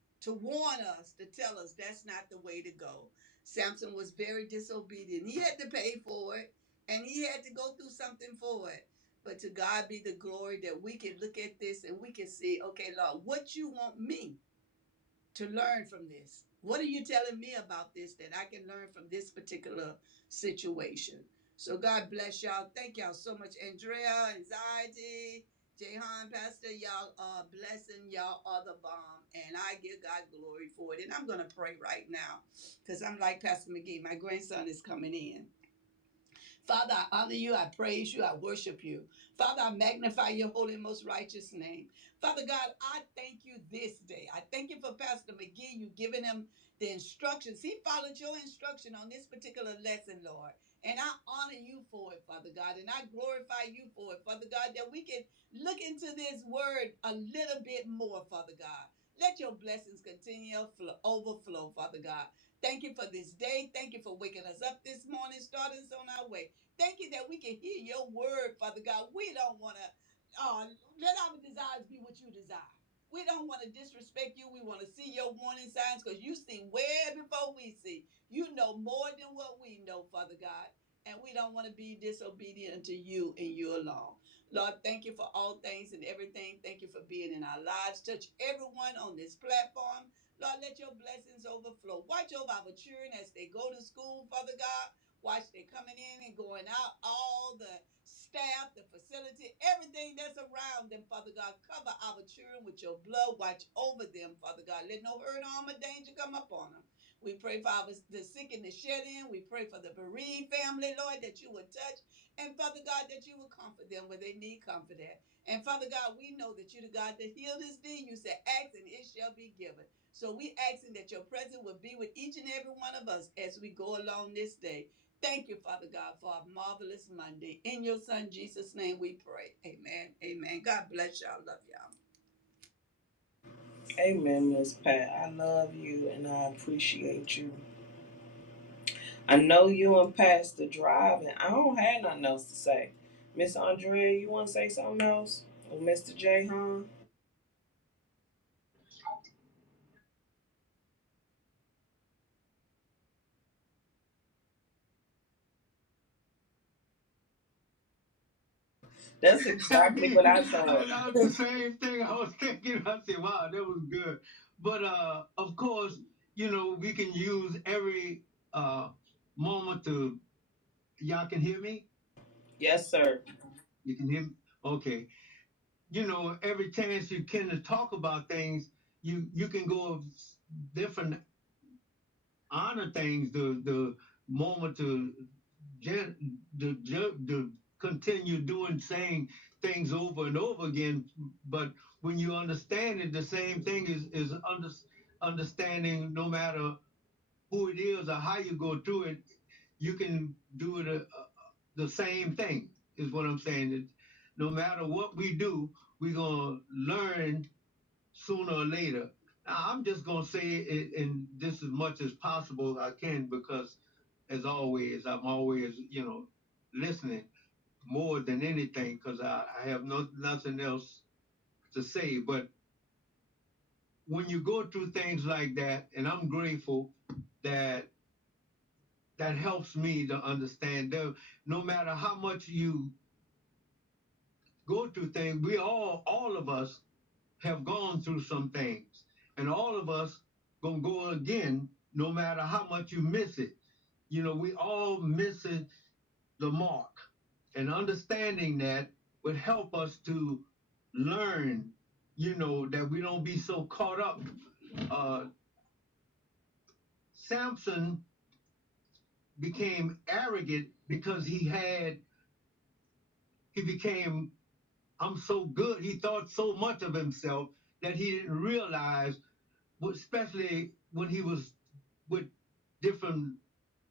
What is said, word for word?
to warn us, to tell us that's not the way to go. Samson was very disobedient. He had to pay for it, and he had to go through something for it. But to God be the glory that we can look at this and we can see, okay, Lord, what you want me to learn from this? What are you telling me about this that I can learn from this particular situation? So God bless y'all. Thank y'all so much. Andrea, Anxiety, Jehan, Pastor, y'all are blessing. Y'all are the bomb. And I give God glory for it. And I'm going to pray right now because I'm like Pastor McGee. My grandson is coming in. Father, I honor you, I praise you, I worship you. Father, I magnify your holy and most righteous name. Father God, I thank you this day. I thank you for Pastor McGee. You've given him the instructions. He followed your instruction on this particular lesson, Lord. And I honor you for it, Father God. And I glorify you for it, Father God, that we can look into this word a little bit more, Father God. Let your blessings continue to overflow, Father God. Thank you for this day. Thank you for waking us up this morning, starting us on our way. Thank you that we can hear your word, Father God. We don't want to, uh, let our desires be what you desire. We don't want to disrespect you. We want to see your warning signs because you see way before we see. You know more than what we know, Father God. And we don't want to be disobedient to you and you alone. Lord, thank you for all things and everything. Thank you for being in our lives. Touch everyone on this platform. Lord, let your blessings overflow. Watch over our children as they go to school, Father God. Watch they coming in and going out. All the staff, the facility, everything that's around them, Father God. Cover our children with your blood. Watch over them, Father God. Let no hurt, harm, or danger come upon them. We pray for our, the sick and the shed in. We pray for the bereaved family, Lord, that you would touch. And Father God, that you would comfort them where they need comfort at. And Father God, we know that you're the God that healed us thee. You said, ask and it shall be given. So we asking that your presence would be with each and every one of us as we go along this day. Thank you, Father God, for a marvelous Monday. In your son, Jesus' name we pray. Amen. Amen. God bless y'all. Love y'all. Amen, Miss Pat. I love you and I appreciate you. I know you and Pastor driving. I don't have nothing else to say. Miss Andrea, you want to say something else? Or Mister J, huh? That's exactly what I thought. That was the same thing I was thinking. I said, wow, that was good. But, uh, of course, you know, we can use every uh, moment to, y'all can hear me? Yes, sir. You can hear me? Okay. You know, every chance you can to talk about things, you, you can go of different honor things, the, the moment to the, the, the continue doing, saying things over and over again. But when you understand it, the same thing is, is under, understanding no matter who it is or how you go through it, you can do it a, a, the same thing is what I'm saying. It, no matter what we do, we're going to learn sooner or later. Now, I'm just going to say it in this as much as possible I can, because as always, I'm always, you know, listening more than anything, because I, I have no, nothing else to say. But when you go through things like that, and I'm grateful that that helps me to understand that no matter how much you go through things, we all, all of us have gone through some things, and all of us gonna go again, no matter how much you miss it. You know, we all miss it, the mark. And understanding that would help us to learn, you know, that we don't be so caught up. Uh, Samson became arrogant because he had, he became, I'm so good. He thought so much of himself that he didn't realize, especially when he was with different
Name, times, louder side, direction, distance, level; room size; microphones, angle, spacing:
voice 1, 0.2-3.1 3.5-6.5 6.9-8.8 9.2-14.3 15.3-16.3 16.6-19.9 20.3-21.2 21.6-25.4 25.8-35.5 36.3-46.4 46.8-50.5 50.8-55.2 55.5-58.9 59.2-62.3 62.6-66.4 66.8-69.9 70.3-72.7 73.1-78.0 78.3-80.7 81.1-90.1 90.4-94.9 95.2-97.8 98.1-98.7 99.1-106.8 107.2-115.1 115.5-119.8 120.1-124.8 125.2-131.9, right 4 dB, 45° right, 0.7 m, -39 dB
voice 2, 133.5-142.9 143.3-146.9 159.0-160.8 161.1-161.3 172.6-173.5, left 1 dB, 40° left, 0.8 m, -28 dB
voice 3, 159.4-166.1 166.4-168.2 168.5-168.9 169.4-170.2 171.0-171.8 173.8-174.3 174.6-175.4 175.9-178.7 179.0-181.2 182.5-185.2 185.6-187.5 187.8-194.8 195.2-196.7 197.5-199.2 199.5-201.5 201.8-202.7 203.0-205.7 206.0-207.5 208.1-209.1 209.4-213.7 214.3-216.2 216.7-217.2 217.8-221.0 221.7-222.4 224.1-226.8 227.4-227.8 229.2-232.9 234.7-236.8 237.4-238.8 239.4-240.2 240.6-241.7 241.9-243.5 244.1-245.6 246.4-247.1 247.5-248.9 249.2-250.4 250.9-251.7 252.2-255.3 257.2-258.0 259.4-262.0 263.5-264.3 265.0-267.4 267.8-269.2 269.8-271.5 272.1-272.3 272.8-273.3, equal, 10° right, 1.3 m, -34 dB
3.9 x 2.3 x 2.5 m
head